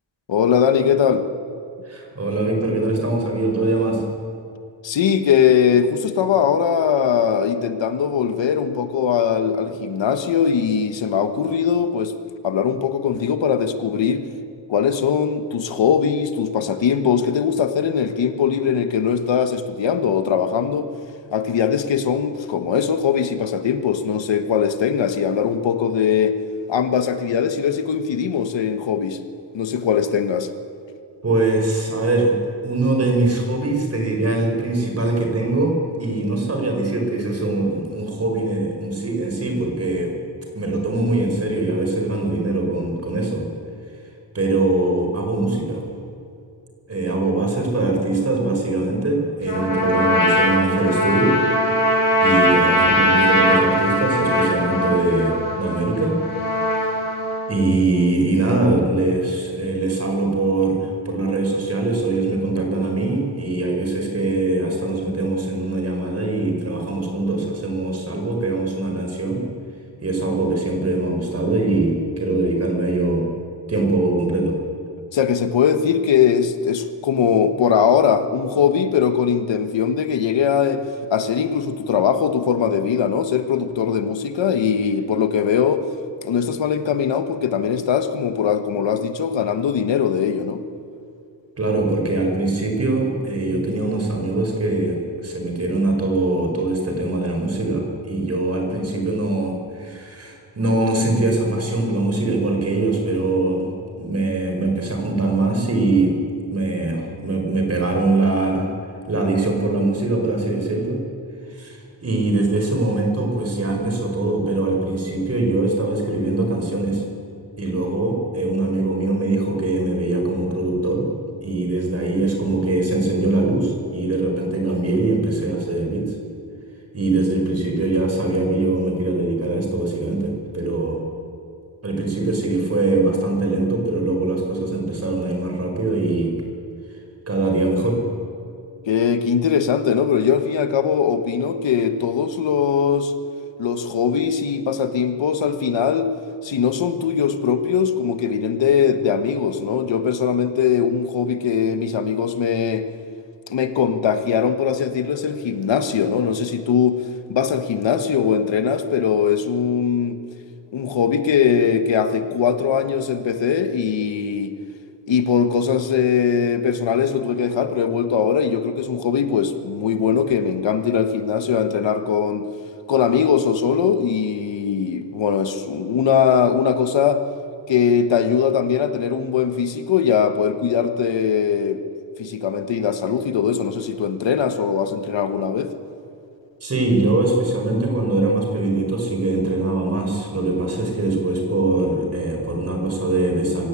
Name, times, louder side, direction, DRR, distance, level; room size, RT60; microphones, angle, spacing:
voice 1, 0.3-1.3 4.8-12.1 12.4-14.3 14.7-20.9 21.3-26.4 26.7-29.2 29.5-30.5 75.1-85.8 86.2-90.6 138.9-143.1 143.6-146.1 146.4-152.9 153.5-157.0 157.3-160.2 160.7-164.5 165.1-172.5 172.9-177.2 177.7-181.8 182.2-185.7, left 7 dB, 75° left, 9 dB, 1.5 m, -20 dB
voice 2, 1.8-4.0 31.2-40.1 40.5-43.4 44.3-45.8 46.9-51.4 52.2-56.2 57.5-69.4 70.0-73.3 73.7-74.5 91.6-103.7 104.0-106.2 106.5-108.7 109.1-111.0 111.5-117.0 117.6-121.1 121.4-126.1 126.9-131.0 131.8-136.3 137.3-138.0 186.6-193.7, right 2 dB, 35° right, 2 dB, 5.1 m, -22 dB
Trumpet, 49.5-57.5, equal, 45° left, 6.0 m, -20 dB
25.5 x 16.5 x 8.6 m, 2.5 s
wide cardioid pair, 155°, 44 cm